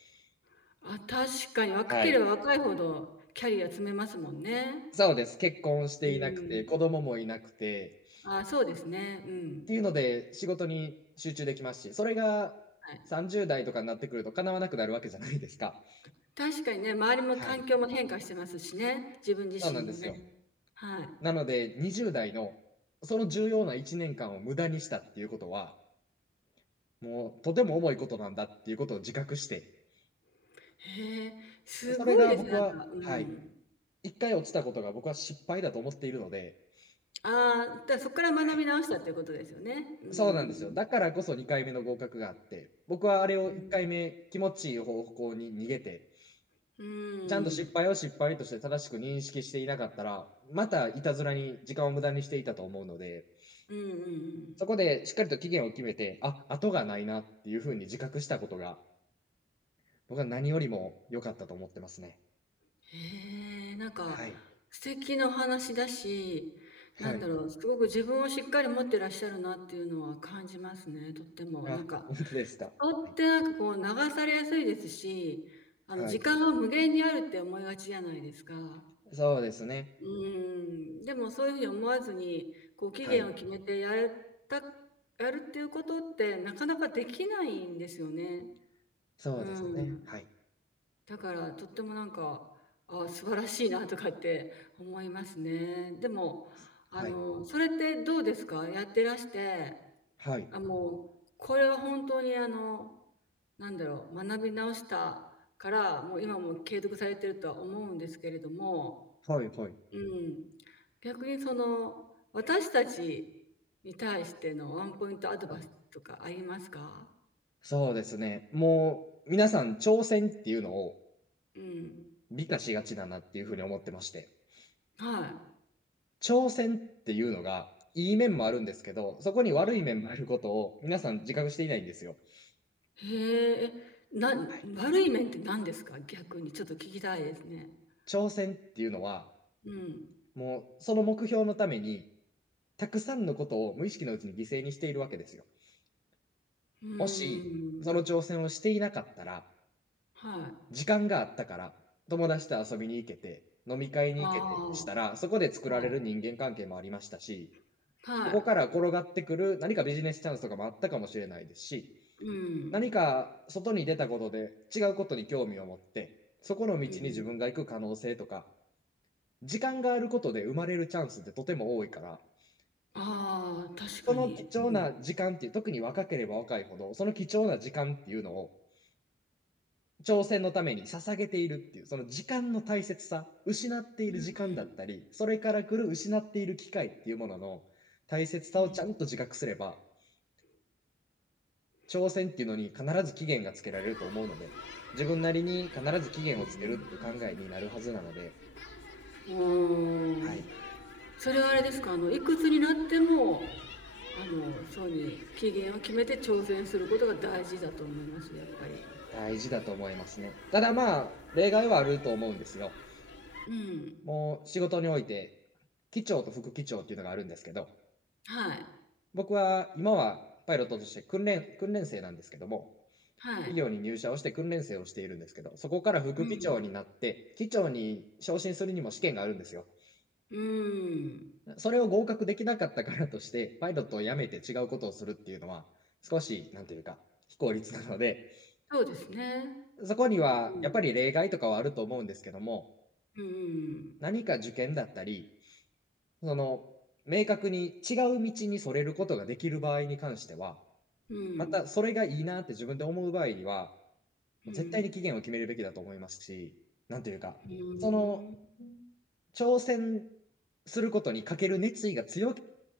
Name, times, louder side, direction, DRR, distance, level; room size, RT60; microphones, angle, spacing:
voice 1, 0.8-3.0 3.3-4.8 6.0-6.7 8.2-9.6 12.8-13.0 16.4-20.2 20.8-21.1 30.8-33.4 37.2-40.7 43.4-43.8 46.8-47.6 53.7-54.6 62.9-64.4 64.8-72.4 72.8-75.4 75.9-78.8 80.0-82.4 82.8-84.1 84.5-84.6 85.2-88.5 89.3-90.1 91.1-92.4 92.9-99.7 100.5-101.0 101.4-102.9 103.6-105.2 105.6-108.9 109.9-110.5 111.0-111.9 112.3-113.2 113.8-115.6 115.9-117.1 121.5-122.1 125.0-125.4 128.2-128.5 129.7-129.8 133.0-133.7 134.1-137.7 139.6-140.0 146.8-148.0 150.2-150.5 154.2-154.9 155.7-155.9 158.0-158.4 162.2-162.8 166.8-167.3 172.9-174.8 184.1-184.6 188.5-188.8 196.3-197.4 199.3-200.7 201.2-203.4 204.1-208.8 213.5-214.0 218.2-218.6 223.2-223.5 226.2-226.6 230.3-231.2 238.7-239.5 240.5-240.7 243.1-243.9 251.1-251.6 254.4-254.8 257.4-258.8, left 2 dB, 65° left, 7 dB, 2.9 m, -33 dB
voice 2, 5.0-8.2 9.7-10.9 11.2-12.5 13.1-16.0 17.4-17.5 19.6-20.2 21.2-22.5 23.0-25.7 27.0-29.6 32.0-32.7 33.0-33.3 34.0-36.5 40.1-46.0 46.2-46.3 47.2-53.6 54.6-58.8 60.1-62.1 64.1-64.4 67.0-67.2 71.6-71.8 72.1-72.7 75.9-76.2 79.1-79.8 83.0-83.2 89.2-90.2 96.9-97.1 100.2-100.5 109.3-109.7 115.5-115.6 117.6-119.0 119.3-120.9 122.3-124.2 124.6-124.7 126.2-127.7 127.9-132.4 138.1-139.2 140.4-142.0 142.8-145.2 147.0-147.4 147.8-149.4 150.7-151.7 152.1-153.4 153.7-154.4 154.7-157.5 158.2-161.8 162.7-166.1 166.4-168.4 169.4-172.2 174.1-178.5 180.0-187.6 188.1-189.8 191.9-194.5 194.9-198.3 200.2-200.4 209.1-213.0 214.0-215.3 215.9-217.7 219.1-220.2 220.5-222.6 223.5-229.6 231.5-235.6 236.1-236.9 237.4-238.1 239.8-242.6 244.0-245.2 246.2-246.6 247.1-250.6 251.4-253.7 254.5-256.5 256.9-257.4 257.8-258.2 259.3-260.0 260.7-262.4, left 1 dB, 25° left, 7 dB, 1.4 m, -32 dB
sound 1, 193.7-213.5, left 3 dB, 85° left, 2.7 m, -47 dB
20.5 x 20.0 x 9.9 m, 0.70 s
head